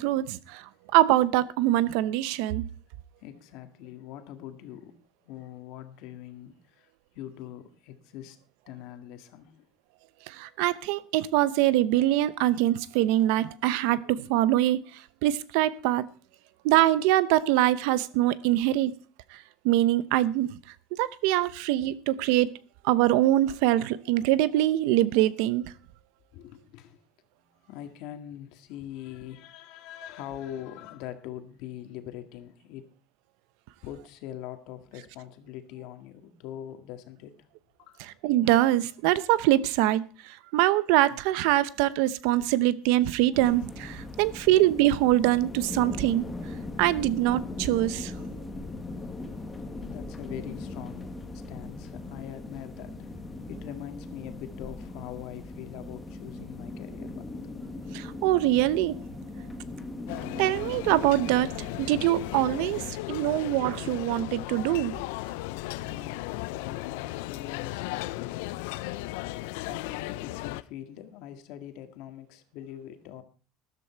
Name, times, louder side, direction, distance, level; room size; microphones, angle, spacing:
voice 1, 0.0-2.6 10.3-14.8 15.2-16.0 16.6-18.9 19.3-19.4 19.6-20.6 21.0-22.5 22.8-25.7 38.0-46.3 46.8-48.1 57.9-59.0 60.4-61.5 61.8-64.9, right 14 dB, 70° right, 0.8 m, -24 dB
voice 2, 3.2-6.9 7.1-8.4 8.7-9.6 26.3-27.0 27.3-32.8 33.8-37.5 37.8-38.0 44.0-44.2 49.8-53.1 53.5-57.3 65.8-73.2, left 11 dB, 60° left, 1.9 m, -43 dB
sound 1, 43.3-62.9, left 2 dB, 10° left, 1.6 m, -39 dB
sound 2, 60.1-70.6, left 18 dB, 90° left, 0.6 m, -36 dB
13.0 x 12.5 x 4.5 m
cardioid pair, 170°, 0 cm